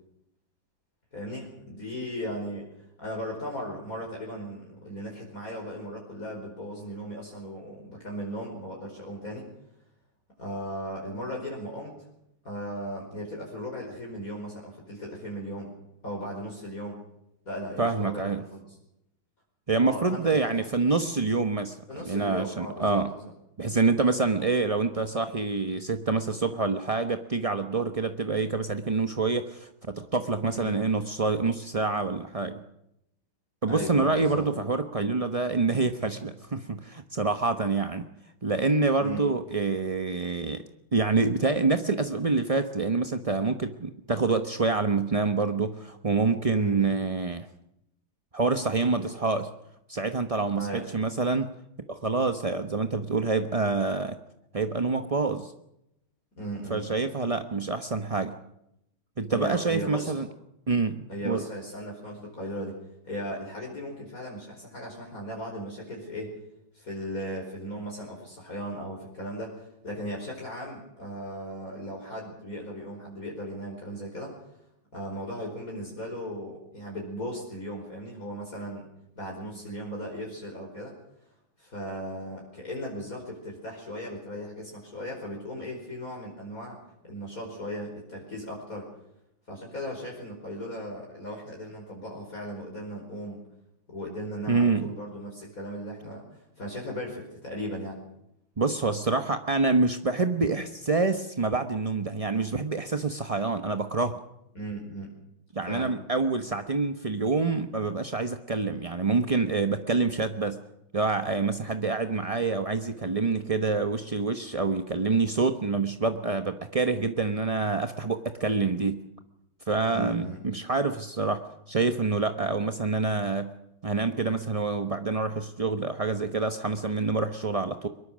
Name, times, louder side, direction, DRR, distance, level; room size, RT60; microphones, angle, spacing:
voice 1, 1.1-9.5 10.4-12.0 12.4-15.7 16.0-17.0 17.5-18.8 19.8-20.6 21.9-23.3 30.6-30.8 33.7-34.5 39.0-39.2 46.5-47.0 49.0-49.1 50.6-50.8 56.4-56.8 59.3-60.1 61.1-62.8 63.0-66.3 66.7-74.4 74.9-78.9 79.2-80.9 81.6-88.9 89.5-93.4 93.9-98.0 104.6-105.1 105.7-106.0 119.9-120.4, equal, 40° left, -1 dB, 5.5 m, -37 dB
voice 2, 17.8-18.5 19.7-23.1 23.6-32.6 33.6-38.1 38.4-40.6 40.9-47.5 48.3-49.5 49.9-51.5 51.9-54.1 54.5-55.5 56.7-58.4 59.2-60.3 60.7-61.4 94.5-94.9 98.6-104.2 105.5-110.6 110.9-119.0 119.7-123.5 123.8-127.9, right 4 dB, 30° right, 8 dB, 0.7 m, -27 dB
24.0 x 22.0 x 6.3 m, 0.80 s
omnidirectional pair, 2.2 m